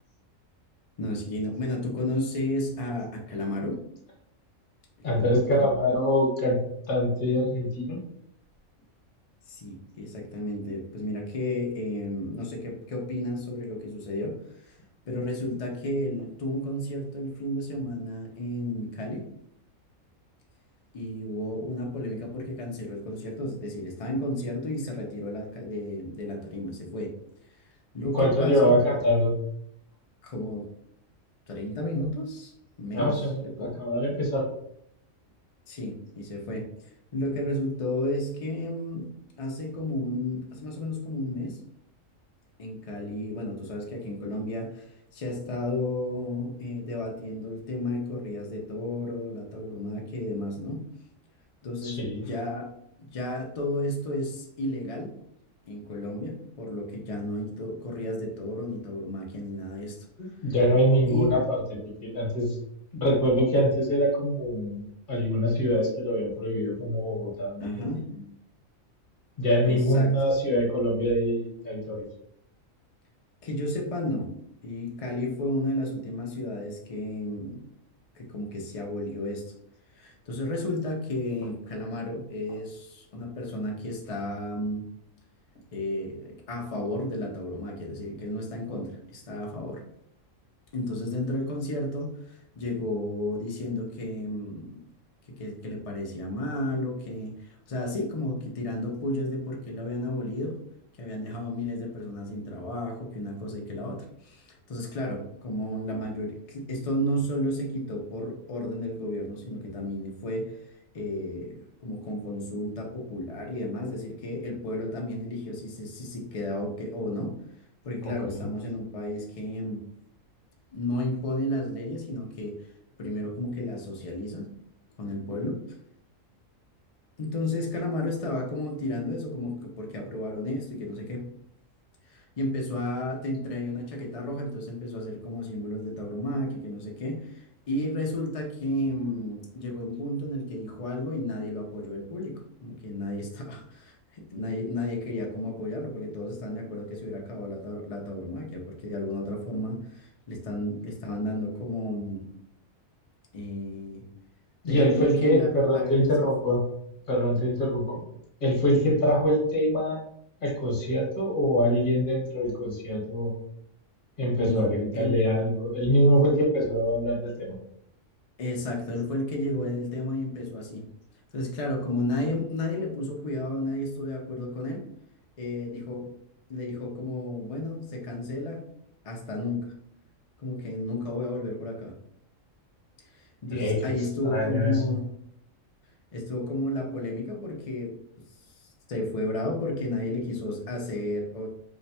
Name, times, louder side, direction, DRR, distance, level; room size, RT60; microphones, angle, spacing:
voice 1, 1.0-3.8 5.2-5.7 9.5-14.8 15.1-19.2 20.9-27.1 27.9-28.7 30.2-30.7 31.5-32.5 32.8-33.8 35.7-36.7 37.1-41.6 42.6-50.9 51.6-52.7 53.0-55.1 55.6-60.0 60.5-60.6 61.1-61.4 67.6-68.1 69.6-70.1 73.4-74.3 74.6-77.6 78.1-79.4 79.9-84.9 85.7-89.8 90.7-94.8 95.3-100.6 101.0-117.3 117.8-119.8 120.7-122.6 123.0-124.5 125.0-125.6 127.2-131.3 132.1-152.3 153.3-154.0 154.6-156.3 157.9-158.0 164.4-165.1 168.4-170.8 171.3-174.8 175.4-176.1 176.5-178.6 179.0-179.7 180.4-181.9 183.1-185.1 186.1-187.9 188.5-191.5, left 1 dB, 65° left, 0 dB, 0.3 m, -32 dB
voice 2, 5.0-6.6 6.9-8.0 28.1-29.3 32.9-34.4 51.8-52.2 60.2-62.6 62.9-67.9 68.1-68.2 69.4-72.1 118.0-118.4 154.6-156.6 157.1-158.0 158.4-160.0 160.4-163.3 164.2-167.5 183.5-183.8 184.2-184.8, equal, 40° left, -2 dB, 1.0 m, -24 dB
2.8 x 2.1 x 4.1 m, 0.71 s
omnidirectional pair, 1.4 m